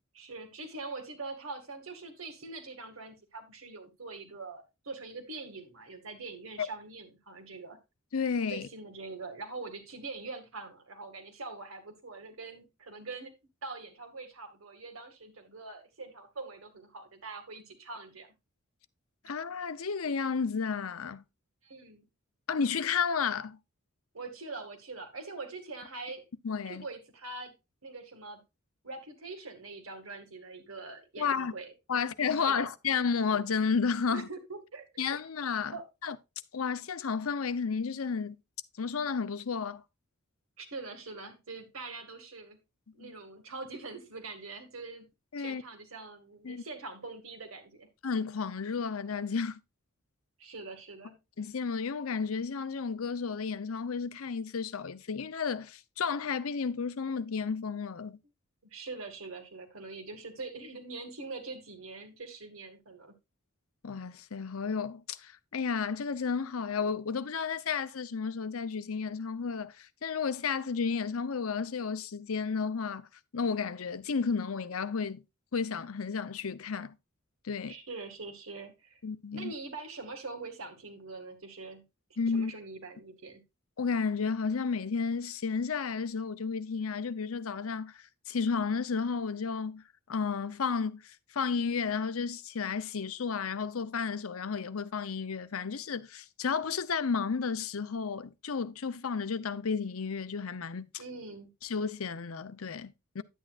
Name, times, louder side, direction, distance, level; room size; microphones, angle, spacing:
voice 1, 0.1-7.8 8.5-13.3 13.6-18.3 21.6-22.1 24.1-26.2 26.7-27.5 27.8-28.4 28.8-31.7 31.9-32.7 34.1-35.0 35.7-35.9 40.6-42.6 42.9-45.1 45.4-47.9 50.4-51.2 58.6-63.1 77.7-79.0 79.3-81.8 82.3-83.4 101.0-101.5, right 3 dB, 75° right, 2.0 m, -43 dB
voice 2, 8.1-8.7 19.2-21.2 22.5-23.6 26.4-26.9 31.2-31.5 31.9-34.3 35.0-35.8 36.0-36.2 36.5-38.4 38.8-39.8 43.0-43.1 45.3-45.6 46.4-46.6 48.0-49.6 51.4-58.2 63.8-73.1 73.3-75.2 75.5-76.9 77.4-77.7 79.0-79.5 82.2-82.5 83.8-89.8 90.1-100.9 101.6-103.2, left 5 dB, 80° left, 0.7 m, -32 dB
10.0 x 8.8 x 2.5 m
head